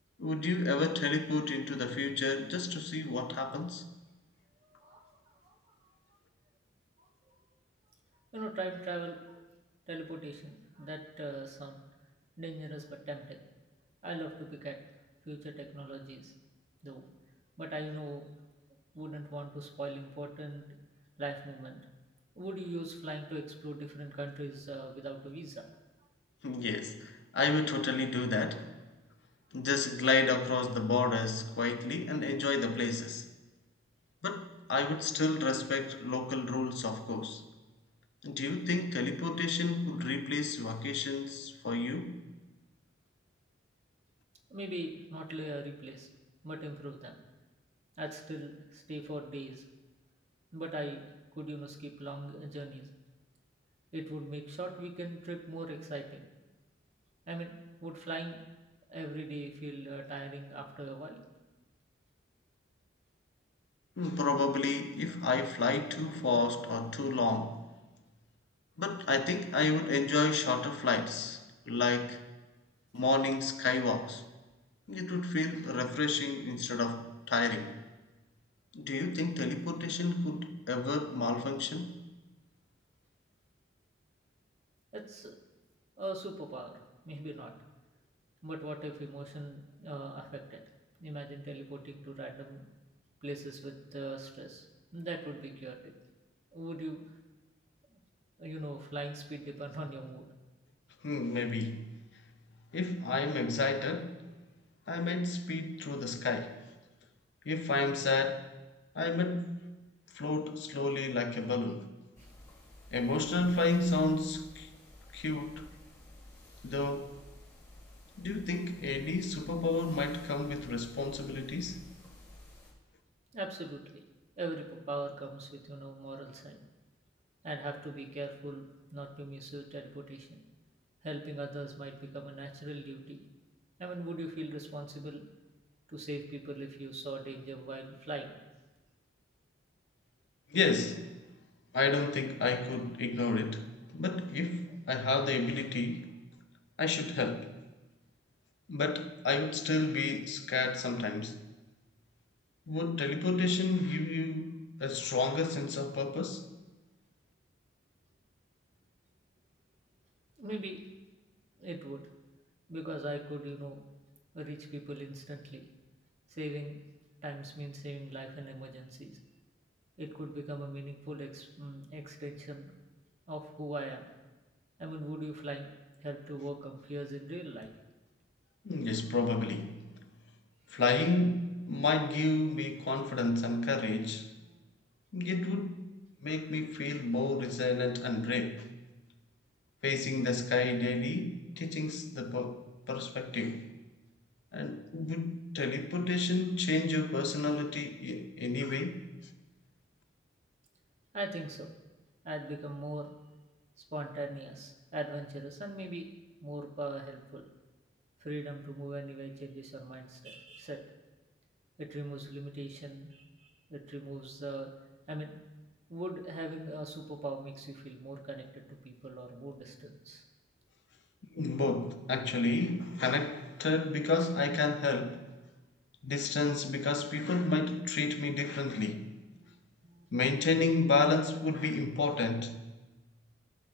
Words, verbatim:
Would you ever teleport into the future just to see what happens? You know, time travel, teleportation. That uh, sound dangerous but tempting. I love to pick at future technologies, though. But I know wouldn't want to spoil important life moment. Would you use flying to explore different countries uh, without a visa? Yes, I would totally do that. Just glide across the borders quietly and enjoy the places. But I would still respect local rules, of course. Do you think teleportation could replace vacations for you? Maybe not uh, replace, but improve them. I'd still stay for days, but I could, you know, skip long journeys. It would make short weekend trip more exciting. I mean, would flying every day feel uh, tiring after a while? Hmm, Probably if I fly too fast or too long. But I think I would enjoy shorter flights, like morning skywalks. It would feel refreshing instead of tiring. Do you think teleportation could ever malfunction? It's a superpower, maybe not. But what if emotion uh, affected? Imagine teleporting to random places with uh, stress. That would be chaotic. Would you, you know, flying speed depend on your mood? Hmm, maybe. If I am excited, I might speed through the sky. If I am sad, I might float slowly like a balloon. Emotional flying sounds c- cute, though. Do you think any superpower might come with responsibilities? Absolutely. Every p- power comes with, you know, moral side. And have to be careful not to misuse teleportation. Helping others might become a natural duty. I mean, would you feel responsible to save people if you saw danger while flying? Yes, I don't think I could ignore it. But if I have the ability, I should help. But I would still be scared sometimes. Would teleportation give you a stronger sense of purpose? Maybe it would, because I could, you know, reach people instantly. Saving times means saving life in emergencies. It could become a meaningful ex- mm, extension of who I am. I mean, would you fly help to overcome fears in real life? Hmm, Yes, probably. Flying might give me confidence and courage. It would make me feel more resilient and brave. Facing the sky daily teaches the per- perspective. And would teleportation change your personality in any way? I think so. I'd become more spontaneous, adventurous, and maybe more power helpful. Freedom to move anywhere changes your mindset. Set. It removes limitation. It removes the. I mean, would having a superpower makes you feel more connected to people or more distance? Both, actually. Connected because I can help, distance because people might treat me differently. Maintaining balance would be important.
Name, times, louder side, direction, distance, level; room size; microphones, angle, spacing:
voice 1, 0.2-3.8 26.4-28.7 29.5-33.3 34.2-37.4 38.2-42.2 64.0-67.6 68.8-72.2 72.9-74.2 74.9-77.8 78.7-82.0 101.0-101.9 102.7-104.2 104.9-106.6 107.5-108.5 108.9-109.7 110.1-111.9 112.9-114.7 115.1-115.6 116.6-117.1 118.2-121.8 140.5-141.1 141.7-143.7 143.9-146.1 146.8-147.5 148.7-151.4 152.7-156.5 178.6-179.9 180.7-184.3 185.1-185.8 186.2-188.7 189.8-192.6 192.9-193.7 194.5-199.0 221.3-225.3 226.0-229.1 230.1-232.6, left 3 dB, 70° left, 0.6 m, -31 dB
voice 2, 4.7-5.1 5.4-5.5 5.8-5.9 7.0-7.1 8.3-9.4 9.9-11.8 12.4-13.4 14.0-14.8 15.3-16.3 16.8-17.1 17.6-18.2 18.9-20.6 21.2-21.8 22.4-25.6 44.5-46.1 46.4-47.2 48.0-49.6 50.5-52.9 53.9-56.2 57.3-58.4 58.9-61.2 84.9-85.3 86.0-86.7 87.0-87.5 88.4-90.6 91.0-92.6 93.2-94.7 94.9-95.9 96.5-97.0 97.9-98.0 98.4-100.2 112.2-112.3 123.3-124.0 124.4-126.6 127.4-128.6 128.9-130.4 131.0-133.2 133.8-135.3 135.9-138.4 160.4-160.8 161.6-162.1 162.7-163.8 164.3-165.6 166.3-166.8 167.2-169.2 170.0-172.7 173.3-174.1 174.8-175.7 176.0-177.7 184.5-184.7 201.1-201.7 202.2-203.1 203.9-206.0 206.4-207.4 208.2-210.8 211.8-214.7 215.1-215.4 215.9-220.2 229.3-230.1, right 1 dB, 35° right, 0.8 m, -41 dB
sound 1, 112.1-122.7, left 1 dB, 15° left, 1.7 m, -54 dB
16.5 x 5.9 x 2.4 m
head